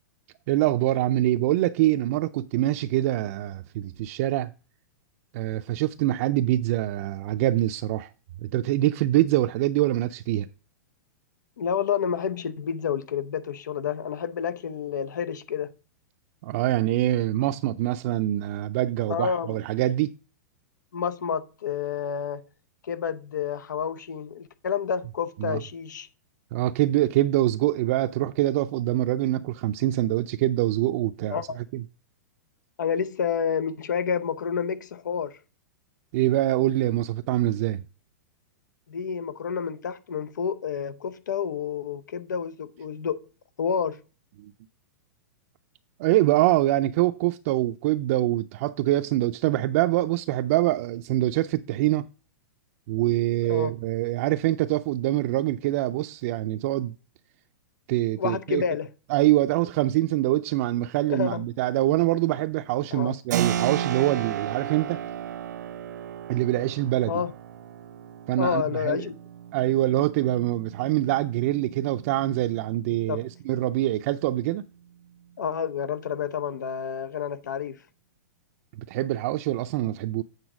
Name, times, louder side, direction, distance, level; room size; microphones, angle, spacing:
voice 1, 0.5-4.5 5.3-8.1 8.4-10.5 16.4-20.1 25.4-25.6 26.5-31.4 31.7-31.8 36.1-37.8 44.4-44.5 46.0-52.1 52.9-57.0 57.9-58.6 59.1-65.0 66.3-67.1 68.3-69.0 69.5-74.6 78.9-80.2, right 15 dB, 50° right, 0.4 m, -24 dB
voice 2, 11.6-15.7 19.1-19.6 20.9-22.4 22.8-26.1 31.3-31.6 32.8-35.4 38.9-43.2 43.6-44.0 53.4-53.7 58.2-58.9 61.1-61.5 62.9-63.2 67.1-67.3 68.4-69.2 73.1-73.3 75.4-77.8, left 7 dB, 90° left, 0.8 m, -29 dB
Keyboard (musical), 63.3-73.7, right 10 dB, 75° right, 0.8 m, -34 dB
8.1 x 4.0 x 6.1 m
hypercardioid pair, 135°, 10 cm